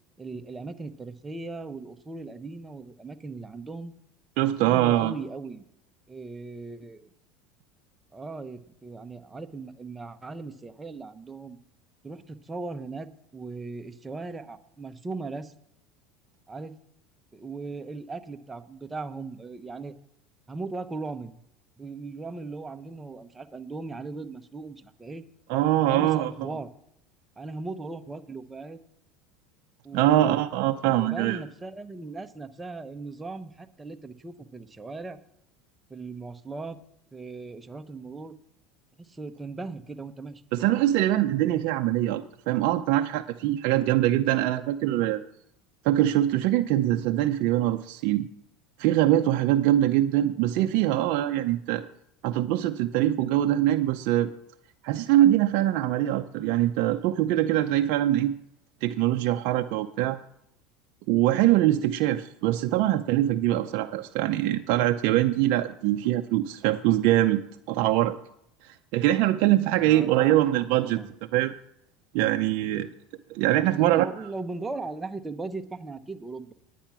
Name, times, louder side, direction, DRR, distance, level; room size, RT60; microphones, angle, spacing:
voice 1, 0.2-3.9 4.7-5.7 6.1-7.1 8.1-11.6 12.0-15.5 16.5-16.8 17.3-19.9 20.5-21.4 21.8-25.2 25.8-26.7 27.4-28.8 29.8-30.4 30.8-35.2 35.9-36.8 37.1-38.4 39.0-40.8 69.7-70.4 70.8-71.1 73.7-76.5, right 3 dB, 15° right, 9 dB, 0.8 m, -38 dB
voice 2, 4.4-5.1 25.5-26.5 29.9-31.4 40.5-45.2 45.8-48.3 48.8-51.8 52.2-54.3 54.8-58.3 58.8-60.2 61.1-67.4 67.7-68.1 68.6-71.0 71.3-71.5 72.1-72.9 73.3-74.1, right 14 dB, 65° right, 5 dB, 0.5 m, -23 dB
10.0 x 9.2 x 6.0 m, 0.75 s
supercardioid pair, 100°, 0 cm